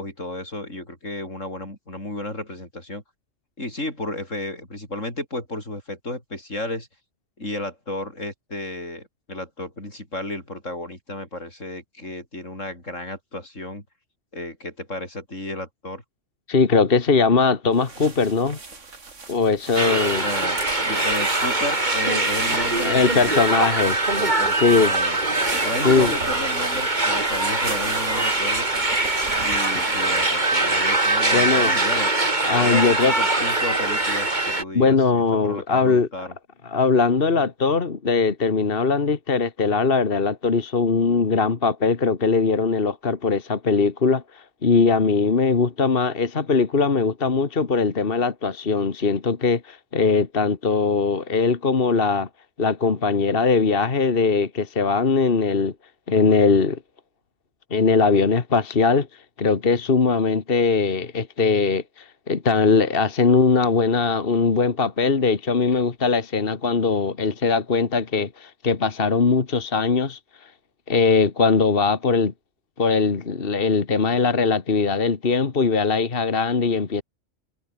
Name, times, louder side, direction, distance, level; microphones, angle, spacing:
voice 1, 0.0-3.0 3.6-6.9 7.4-13.8 14.3-16.0 20.2-23.5 24.1-25.2 25.6-28.7 29.4-32.1 32.6-36.3, left 1 dB, 85° left, 8.2 m, -33 dB
voice 2, 16.5-18.6 19.3-20.2 22.8-24.0 24.6-24.9 25.8-26.1 31.3-31.8 32.4-33.1 34.7-36.1 36.6-52.3 52.6-55.7 56.1-56.8 57.7-59.1 59.4-70.5 70.9-72.3 72.8-77.0, left 4 dB, 50° left, 1.8 m, -20 dB
sound 1, 17.7-30.3, right 4 dB, 75° right, 2.9 m, -37 dB
sound 2, 19.8-34.6, right 2 dB, 35° right, 3.3 m, -22 dB
omnidirectional pair, 1.3 m